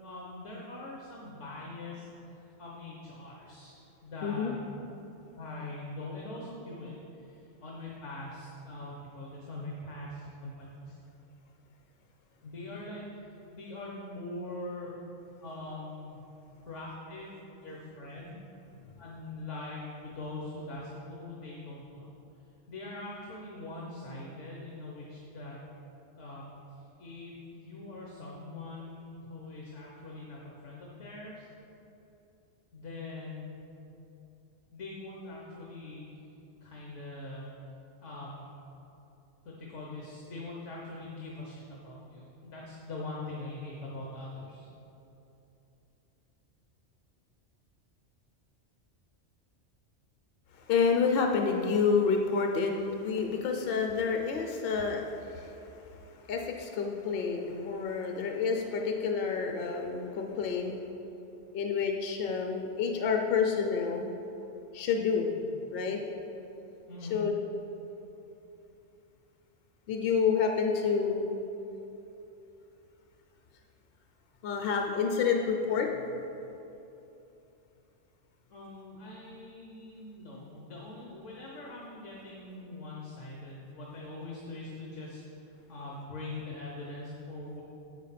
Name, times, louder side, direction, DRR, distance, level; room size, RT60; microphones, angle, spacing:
voice 1, 0.0-3.7 4.0-4.5 5.3-11.0 12.4-13.0 13.5-14.9 15.4-16.2 16.6-18.3 19.0-22.1 22.7-25.6 26.2-31.5 32.7-33.6 34.7-36.0 36.6-37.4 38.0-38.5 39.4-44.7 65.3-65.5 66.9-67.2 78.5-87.6, left 2 dB, 80° left, -3 dB, 1.4 m, -42 dB
voice 2, 4.2-4.5 50.7-55.6 56.0-60.7 61.5-64.1 64.7-65.3 65.7-66.0 67.1-67.4 69.9-71.3 74.4-75.9, left 5 dB, 60° left, 3 dB, 0.7 m, -29 dB
7.8 x 5.6 x 5.7 m, 2.9 s
omnidirectional pair, 1.2 m